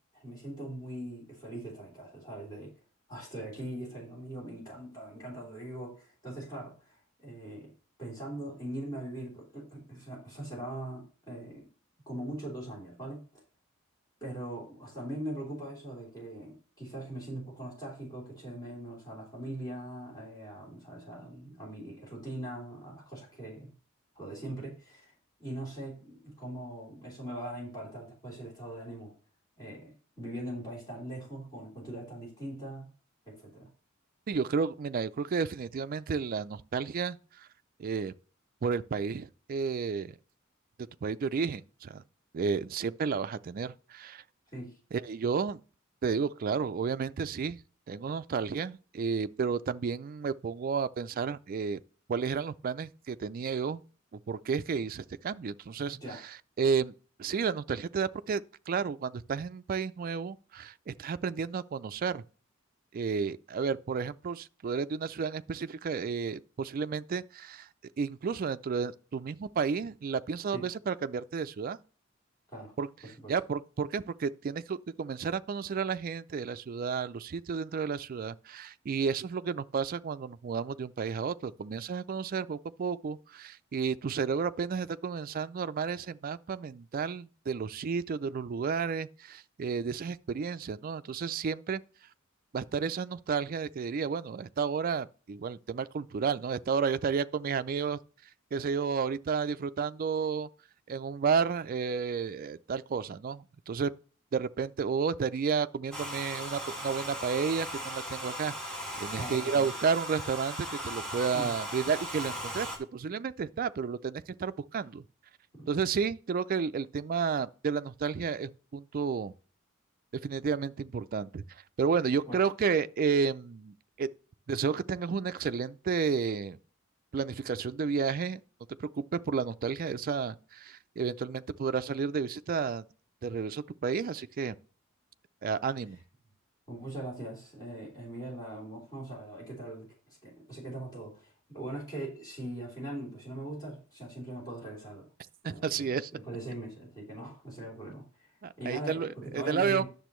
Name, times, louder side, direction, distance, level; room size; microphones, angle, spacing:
voice 1, 0.1-2.7 3.1-7.7 8.0-11.7 12.1-13.4 14.2-23.7 24.2-25.1 25.4-29.1 29.6-32.9 33.3-33.7 44.5-44.7 55.9-56.2 70.5-70.6 72.5-72.7 73.0-73.3 109.2-109.7 111.3-111.5 115.5-115.7 122.3-122.4 136.7-145.1 145.4-149.9, right 1 dB, 20° left, 3.5 m, -41 dB
voice 2, 34.3-37.5 37.8-38.1 38.6-40.2 41.0-42.0 42.3-44.2 44.9-45.6 46.0-47.6 47.9-51.8 52.1-53.8 54.1-56.0 56.6-56.9 57.2-62.2 62.9-67.7 68.0-71.8 72.8-72.9 73.3-91.8 92.5-98.0 98.5-100.5 100.9-103.9 104.3-108.5 109.0-115.0 115.7-119.3 120.2-124.1 124.5-126.6 127.1-128.4 128.8-132.8 133.2-134.6 135.4-136.0 145.4-146.1 148.4-149.8, right 6 dB, 45° right, 0.3 m, -32 dB
Domestic sounds home sounds, 105.9-112.8, equal, 5° left, 2.0 m, -38 dB
10.0 x 6.7 x 3.1 m
head